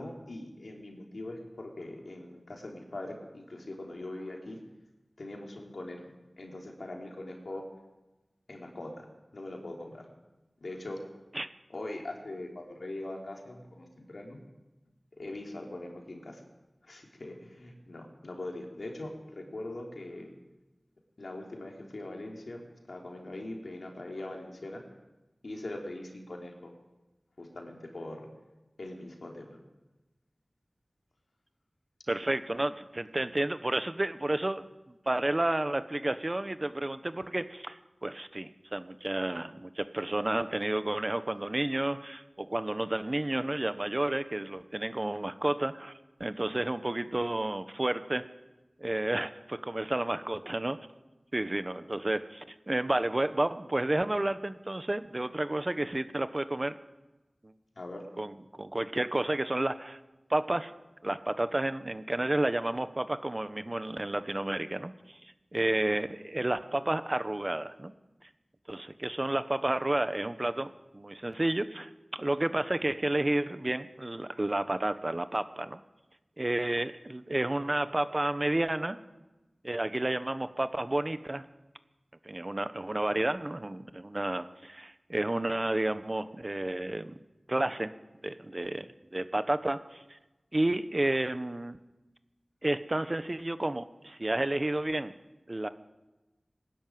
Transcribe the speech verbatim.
Y eh, mi motivo es porque en casa de mis padres, inclusive cuando yo vivía aquí, teníamos un conejo. Entonces para mí el conejo es mascota, no me lo puedo comer. De hecho, hoy, hace, cuando he llegado a casa, un poco más temprano, he visto al conejo aquí en casa. Así que no, no podría. De hecho, recuerdo que la última vez que fui a Valencia, pues estaba comiendo ahí, pedí una paella valenciana y se lo pedí sin conejo, justamente por el mismo tema. Perfecto, no, te, te entiendo. Por eso, te- por eso paré la, la explicación y te pregunté por qué. Pues sí, o sea, muchas muchas personas han tenido conejos cuando niños o cuando no tan niños, ¿no? Ya mayores, que los tienen como mascota. Entonces es un poquito fuerte, eh, pues comerse a la mascota, ¿no? Sí, sí, no. Entonces, eh, vale, pues, va- pues déjame hablarte entonces de otra cosa que sí te la puedes comer A ver, con, con cualquier cosa, que son las papas. Las patatas en, en Canarias las llamamos papas como mismo en, en Latinoamérica, ¿no? Eh, en las papas arrugadas, ¿no? Entonces, ¿qué son las papas arrugadas? Es un plato muy sencillo. Lo que pasa es que hay que elegir bien la, la patata, la papa, ¿no? Eh, es una papa mediana, eh, aquí la llamamos papas bonitas, en fin, es una, es una variedad, ¿no? Es, un- es una, es una, digamos, eh, clase de, de, de patata y eh, es tan sencillo como si has elegido bien la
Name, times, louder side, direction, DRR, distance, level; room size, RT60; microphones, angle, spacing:
voice 1, 0.0-4.6 5.2-7.7 8.5-9.1 9.3-10.1 10.6-11.0 11.7-14.4 15.2-16.4 16.8-20.3 21.2-22.6 22.9-24.8 25.4-26.7 27.4-28.3 28.8-29.6 57.8-58.1, left 2 dB, 75° left, 1 dB, 3.9 m, -41 dB
voice 2, 32.1-45.9 46.2-48.2 48.8-50.8 51.3-56.7 57.4-57.5 58.2-60.0 60.3-60.7 61.0-65.2 65.5-67.9 68.7-75.8 76.4-79.0 79.6-81.4 82.2-87.2 87.5-87.9 88.2-88.9 89.1-90.2 90.5-91.8 92.6-95.1 95.5-95.7, right 1 dB, 35° right, 12 dB, 1.1 m, -31 dB
21.5 x 13.0 x 9.3 m, 1.1 s
wide cardioid pair, 60°, 0 cm